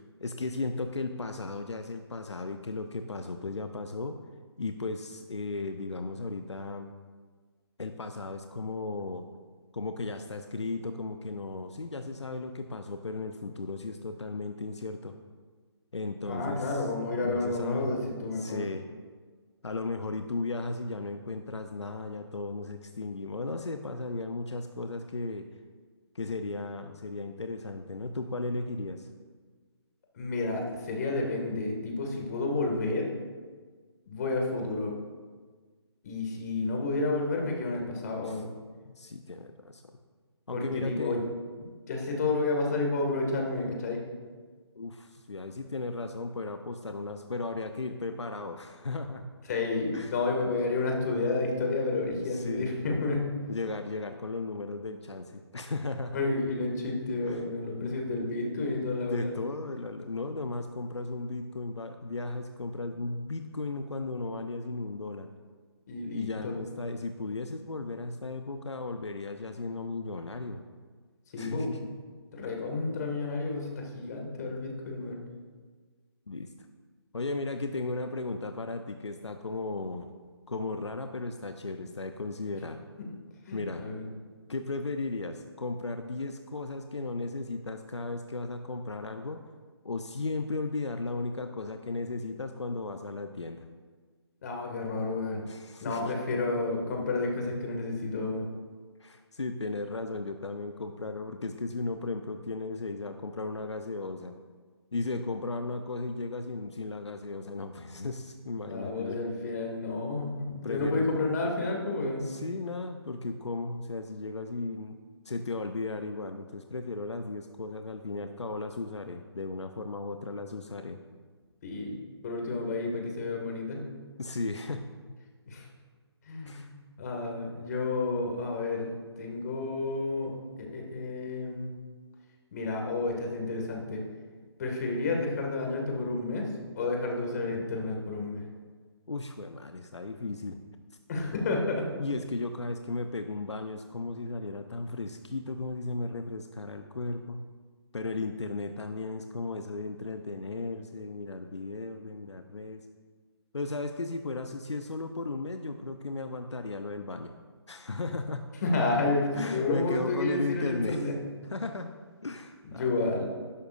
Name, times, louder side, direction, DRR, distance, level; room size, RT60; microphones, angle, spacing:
voice 1, 0.0-4.2 4.6-6.9 7.8-9.2 9.7-15.1 15.9-16.9 17.2-17.9 18.3-18.8 19.6-25.4 26.1-29.1 38.2-38.4 38.8-39.9 40.5-41.2 44.8-49.3 49.9-50.2 52.3-52.7 53.5-56.2 57.3-57.5 57.8-58.0 59.1-65.3 66.1-70.6 71.4-72.0 76.3-76.5 77.1-80.1 80.5-82.8 83.5-83.8 84.5-89.4 89.8-93.7 95.4-96.1 99.0-104.3 104.9-109.2 110.6-111.1 112.2-115.0 115.2-121.0 124.2-124.8 125.1-125.2 126.4-126.7 139.1-140.6 142.0-147.4 147.9-152.9 153.5-157.3 157.7-158.5 159.3-161.0 161.5-161.9 162.2-163.0, left 3 dB, 85° left, 7 dB, 0.7 m, -35 dB
voice 2, 16.2-18.6 30.1-33.1 34.1-34.9 36.0-38.5 40.5-41.2 41.6-44.0 49.5-53.3 56.1-59.3 65.9-66.5 71.3-71.7 72.3-75.2 83.0-83.1 83.5-84.1 94.4-95.4 95.8-98.5 108.7-112.3 121.6-122.0 122.2-123.8 125.5-125.7 126.2-126.7 127.0-131.7 132.5-134.0 134.6-136.5 136.8-138.4 141.1-141.9 158.6-161.2 162.6-163.2, left 3 dB, 40° left, 1 dB, 2.1 m, -31 dB
11.5 x 11.0 x 2.6 m, 1.5 s
figure-of-eight pair, 150°, 14 cm